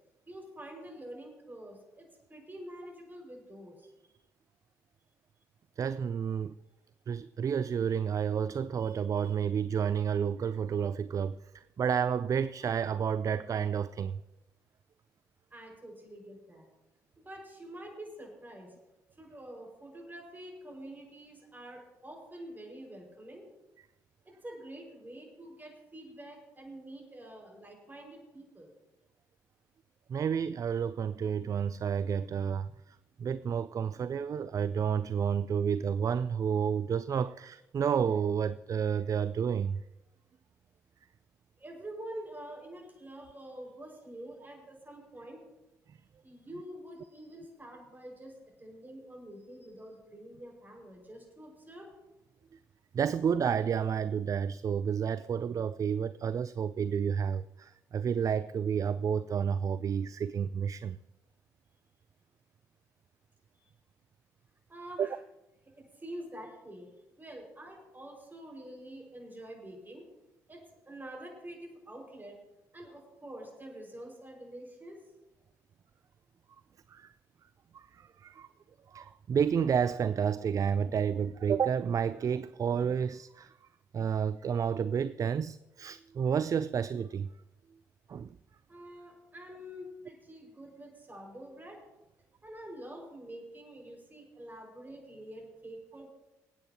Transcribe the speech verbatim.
you find the learning curves. It's pretty manageable with those. That's mm, re- reassuring. I also thought about maybe joining a local photography club, but I am a bit shy about that kind of thing. I totally get that. But you might be surprised. Photo- photography communities are often very welcoming. It's a great way to get feedback and meet uh, like minded people. Maybe I will look into it once I get a bit more comfortable. I don't want to be the one who does not know what uh, they are doing. Everyone uh, in a club uh, was new at the- some point. You would even start by just attending a meeting without bringing a camera, just to observe. That's a good idea. I might do that. So, besides photography, what other hobby do you have? I feel like we are both on a hobby seeking mission. Uh, it seems that way. Well, I also really enjoy baking. It's another creative outlet, and of course, the results are delicious. Baking that's fantastic. I am a terrible baker. My cake always uh, come out a bit dense. What's your specialty? Uh, I'm pretty good with sourdough bread, and I love making, you see, elaborate layered cake for.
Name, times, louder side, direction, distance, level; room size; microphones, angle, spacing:
voice 1, 0.3-3.9 15.5-16.6 17.2-18.7 19.2-23.4 24.4-28.7 41.6-45.4 46.2-51.9 63.6-63.7 64.7-65.2 65.8-66.9 67.2-70.1 70.5-72.4 72.7-75.0 88.7-91.8 92.4-96.1, right 1 dB, 20° right, 5.5 m, -47 dB
voice 2, 5.8-6.6 7.1-14.2 30.1-39.8 45.9-46.0 52.9-61.0 65.0-65.1 76.9-77.1 77.7-78.5 78.9-83.5 83.9-87.3 88.1-88.4, right 7 dB, 40° right, 0.4 m, -30 dB
24.5 x 8.9 x 2.9 m
hypercardioid pair, 50°, 9 cm